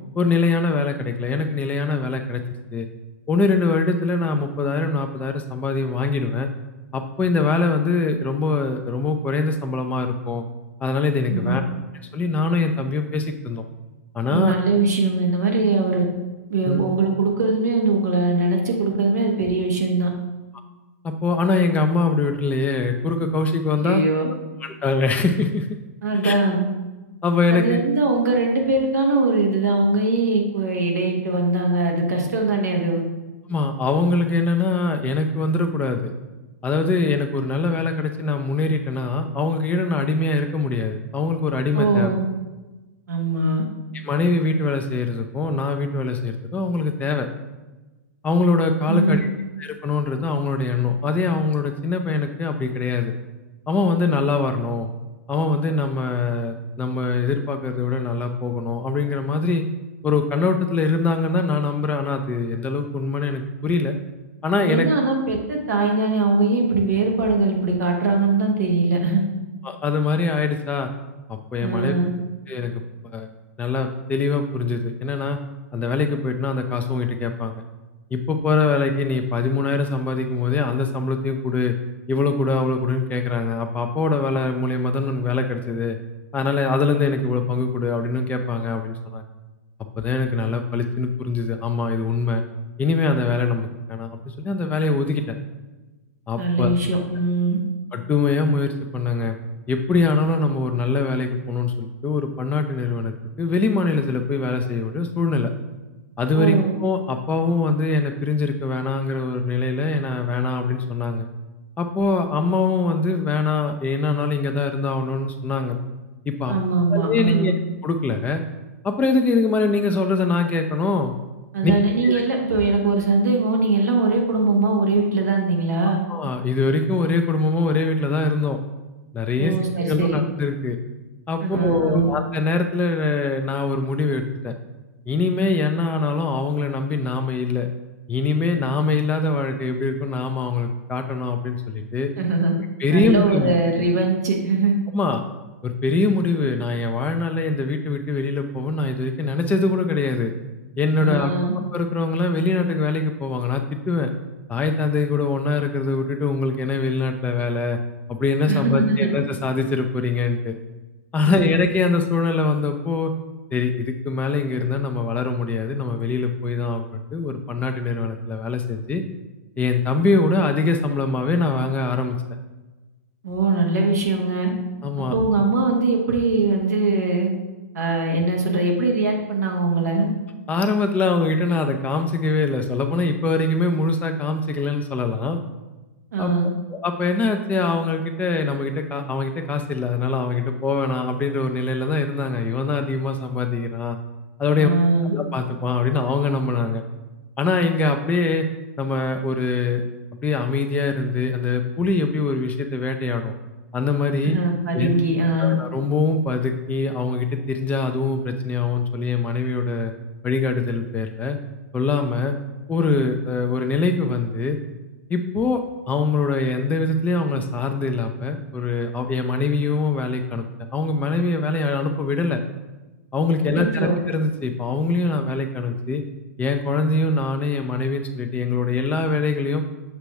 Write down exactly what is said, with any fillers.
ஒரு நிலையான வேலை கிடைக்கல. எனக்கு நிலையான வேலை கிடைச்சிருச்சு. ஒன்று, இரண்டு வருடத்துல நான் முப்பதாயிரம் நாற்பதாயிரம் சம்பாத்தியம் வாங்கிடுவேன். அப்போ இந்த வேலை வந்து ரொம்ப ரொம்ப குறைந்த சம்பளமா இருக்கும். அதனால இது எனக்கு வேண்டாம் ம். அப்படின்னு சொல்லி நானும் என் தம்பியும் பேசிக்கிட்டு இருந்தோம். ஆனா ஒரு நல்ல விஷயங்க. இந்த மாரி அவரு வே ம். உங்களுக்கு குடுக்குறதுமே வந்து உங்கள நெனச்சு குடுக்குறதுமே அது பெரிய விஷயம் தான். அப்போ ஆனா எங்க அம்மா அப்படி விடலையே. குறுக்க கௌஷிக் வந்தா ஐயய்யோ! வந்துட்டாங்க. அதான். அப்ப அது எனக்கு வந்து உங்க ரெண்டு பேருக்கான ஒரு இதுதான். அவங்க ஏன் இப்போ இடையிட்டு வந்தாங்க? அது கஷ்டம் தானே அது. ஆமா. அவங்களுக்கு என்னன்னா, எனக்கு வந்துரக்கூடாது. அதாவது எனக்கு ஒரு நல்ல வேலை கிடைச்சு நான் முன்னேறிட்டேன்னா, அவங்க கீழ நான் அடிமையா இருக்க முடியாது. அவங்களுக்கு ஒரு ஓ! அடிமை தேவ. ஆமா. என் மனைவி வீட்டு வேலை செய்றதுக்கும், நான் வீட்டு வேலை செய்றதுக்கும் அவங்களுக்கு தேவ. அவங்களோட காலுக்கு ம். அடிமையா இருக்கணுன்றது அவங்களோட எண்ணம். அதே அவங்களோட சின்ன பையனுக்கு அப்படி கிடையாது. அவன் வந்து நல்லா வரணும். அவன் வந்து நம்ம நம்ம எதிர்பார்க்கிறத விட நல்லா போகணும். அப்படிங்கிற மாதிரி ஒரு கண்ணோட்டத்துல இருந்தாங்கன்னு தான் நான் நம்புறேன். ஆனா அது எந்த அளவுக்கு உண்மைன்னு எனக்கு புரியல. ஆனா என்ன எனக்கு ஆனா பெத்த தாய் தானே. அவங்க ஏன் இப்படி வேறுபாடுகள் இப்படி காட்டுறாங்கன்னு தான் தெரியல. அ அது மாரி ஆயிடுச்சா, அப்ப என் மனைவி ம். எனக்கு ப நல்லா தெளிவா புரிஞ்சுது. என்னன்னா, அந்த வேலைக்கு போயிட்டனா அந்த காசும் உன்கிட்ட கேட்பாங்க. இப்ப போற வேலைக்கு நீ பதிமூணாயிரம் சம்பாதிக்கும்போதே அந்த சம்பளத்தையும் குடு. இவ்வளோ குடு, அவ்வளோ குடுன்னு கேட்கறாங்க. அப்ப அப்பாவோட வேலை மூலியமா தான உனக்கு வேலை கிடைச்சது. அதனால அதுலருந்து எனக்கு இவ்வளோ பங்கு குடு அப்படின்னு கேட்பாங்க அப்படின்னு சொன்னாங்க. அப்பதான் எனக்கு நல்லா பளிச்சுன்னு புரிஞ்சுது. ஆமா இது உண்மை. இனிமே அந்த வேலை நமக்கு வேணாம் அப்படின்னு சொல்லி அந்த வேலைய ஒதுக்கிட்டேன். நல்ல அப்ப விஷயம். ம். கடுமையா முயற்சி பண்ணேங்க. எப்படி ஆனாலும் நம்ம ஒரு நல்ல வேலைக்கு போணும்னு சொல்லிட்டு, ஒரு பன்னாட்டு நிறுவனத்துக்கு வெளி மாநிலத்தில போய் வேலை செய்ய வேண்டிய சூழ்நிலை. ஓ! அதுவரைக்கும் அப்பாவும் வந்து என்ன பிரிஞ்சிருக்க வேணாங்கிற ஒரு நிலையில என்ன வேணாம் அப்படின்னு சொன்னாங்க. அப்போ அம்மாவும் வந்து வேணாம் என்னனாலும் இங்க தான் இருந்தாகணும்னு சொன்னாங்க. இப்ப ஆமாமா. அப்பவே ஆ. நீங்க எனக்கு குடுக்கல. அப்புறம் எதுக்கு இதுக்கு மேல நீங்க சொல்றத நான் கேட்கணும்? நீ அதானே. நீங்க எல்லாம் இப்போ எனக்கு ஒரு சந்தேகம். நீங்க எல்லாம் ஒரே குடும்பமா ஒரே வீட்ல தான் இருந்தீங்களா? ஆமா. இதுவரைக்கும் ஒரே குடும்பமா, ஒரே வீட்ல தான் இருந்தோம். நெறைய ஓ! சரி, சரி. சிக்கல்களும் நடந்திருக்கு. அப்போ ஆ. அந்த நேரத்துல நான் ஒரு முடிவு எடுத்துட்டேன். இனிமே என்ன ஆனாலும் அவங்கள நம்பி நாம இல்ல. இனிமே நாம இல்லாத வாழ்க்கை எப்படி இருக்கும்னு நாம அவங்களுக்கு காட்டணும் அப்படின்னு சொல்லிட்டு, பெரிய நல்ல முடிவு. ஒரு ரிவெஞ்ச். ஆமா. ஒரு பெரிய முடிவு. நான் என் வாழ்நாள்ல இந்த வீட்ட விட்டு வெளியில போவேன்னு நான் இதுவரைக்கும் நெனச்சது கூட கிடையாது. என்னோட ஆ. அக்கம் பக்கம் இருக்கிறவங்கலாம் வெளிநாட்டுக்கு வேலைக்கு போவாங்க. நான் திட்டுவேன். தாய் தந்தை கூட ஒண்ணா இருக்கிறத விட்டுட்டு உங்களுக்கு என்ன வெளிநாட்ல வேல? அப்படி என்ன சம்பாதிச்சு என்னத்த சாதிச்சிட போறீங்கன்ட்டு. ஆனா எனக்கே அந்த சூழ்நிலை வந்தப்போ, சரி இதுக்கு மேல இங்க இருந்தா நம்ம வளர முடியாது. நம்ம வெளியில போய் தான் ஆகணும்ன்ட்டு ஒரு பன்னாட்டு நிறுவனத்துல வேலை செஞ்சு, என் தம்பிய விட அதிக சம்பளமாவே நான் வாங்க ஆரம்பிச்சுட்டேன். ஓ! நல்ல விஷயங்க. ஆமா. அப்போ உங்க அம்மா வந்து எப்படி வந்து அ என்ன சொல்றது? எப்படி ரியாக்ட் பண்ணாங்க உங்கள? ஆரம்பத்துல அவங்க கிட்ட நான் அத காமிச்சுக்கவே இல்ல. சொல்லப்போனா இப்ப வரைக்குமே முழுசா காமிச்சுக்கலன்னு சொல்லலாம். ஆ. அப்போ அப்ப என்ன ஆச்சு அவங்க கிட்ட நம்மகிட்ட கா அவன்கிட்ட காசு இல்ல. அதனால அவன்கிட்ட போ வேணாம் அப்படின்ற ஒரு நிலையில தான் இருந்தாங்க. இவன் தான் அதிகமா சம்பாதிக்கிறான். அதோட ஆ. என் பையன் நல்லா பார்த்துப்பான் அப்படின்னு அவங்க நம்புனாங்க. ஆனா இங்க அப்படியே நம்ம ஒரு அப்படியே அமைதியா இருந்து, அந்த புலி எப்படி ஒரு விஷயத்த வேட்டையாடும். அந்த மாரி என் பதுங்கி. ஆ. நான் ரொம்பவும் பதுக்கி அவங்க கிட்ட தெரிஞ்சா அதுவும் பிரச்சனையாகும்னு சொல்லி என் மனைவியோட வழிகாட்டுதல் பேர்ல சொல்லாம ஒரு அ ஒரு நிலைக்கு வந்து, இப்போ அவங்களோட எந்த விதத்திலயும் அவங்கள சார்ந்து இல்லாம, ஒரு அவ் என் மனைவியும் வேலைக்கு அனுப்பிச்சேன். அவங்க மனைவிய வேலைய அனுப்ப விடல. அவங்களுக்கு எல்லா அச்சச்சோ! திறமையும் இருந்துச்சு. இப்ப அவங்களையும் நான் வேலைக்கு அனுப்பிச்சு, என் குழந்தையும் நானு, என் மனைவின்னு சொல்லிட்டு எங்களோட எல்லா வேலைகளையும்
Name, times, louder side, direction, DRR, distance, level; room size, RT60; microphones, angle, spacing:
voice 1, 0.2-2.4 2.7-2.9 3.3-6.5 6.9-10.4 10.8-11.6 12.1-13.6 14.1-14.6 16.7-16.8 21.0-24.0 24.6-25.7 26.2-26.4 27.2-27.8 33.5-36.1 36.6-42.1 44.0-47.3 48.2-49.3 49.6-53.1 53.7-54.9 55.3-59.6 60.0-64.0 64.4-64.9 69.6-70.9 71.3-71.9 72.5-72.8 73.1-73.3 73.6-75.4 75.7-77.6 78.1-81.7 82.1-86.0 86.3-89.2 90.0-92.4 92.8-95.3 96.3-96.7 97.9-99.4 99.7-105.5 106.2-111.3 111.8-115.8 116.3-116.5 116.9-117.5 117.8-118.4 118.8-121.1 121.6-121.7 122.0-122.2 126.1-128.6 129.1-129.5 129.8-130.8 131.3-134.5 135.1-137.7 138.1-142.1 142.8-143.5 144.9-145.2 145.6-150.3 150.8-151.3 151.7-154.1 154.5-157.8 158.1-160.6 161.1-163.1 163.5-169.0 169.6-172.2 174.8-175.2 180.5-185.4 186.2-186.3 186.7-194.0 194.4-194.7 195.1-196.8 197.4-198.5 198.8-199.8 200.2-203.3 203.7-204.4 204.7-205.0 205.4-209.9 210.2-211.4 211.7-212.4 212.7-214.6 215.1-215.6 215.9-220.5 220.7-222.4 223.1-226.0 226.4-229.6, left 3 dB, 15° left, 6 dB, 0.6 m, -23 dB
voice 2, 14.3-16.0 16.5-20.1 23.8-24.3 26.0-26.7 27.5-33.0 41.7-42.2 43.1-43.7 48.9-49.3 64.6-69.2 71.6-72.1 96.4-97.6 106.3-106.7 116.5-117.5 121.5-126.0 129.4-130.2 131.4-132.1 142.2-142.5 142.9-144.8 151.0-151.6 158.5-159.1 161.2-161.5 173.2-174.5 175.1-177.3 177.7-180.1 186.1-186.5 194.6-195.1 204.2-205.6 223.6-224.0, right 3 dB, 85° right, 1 dB, 1.3 m, -21 dB
6.9 x 3.0 x 4.7 m, 1.1 s
hypercardioid pair, 115°, 9 cm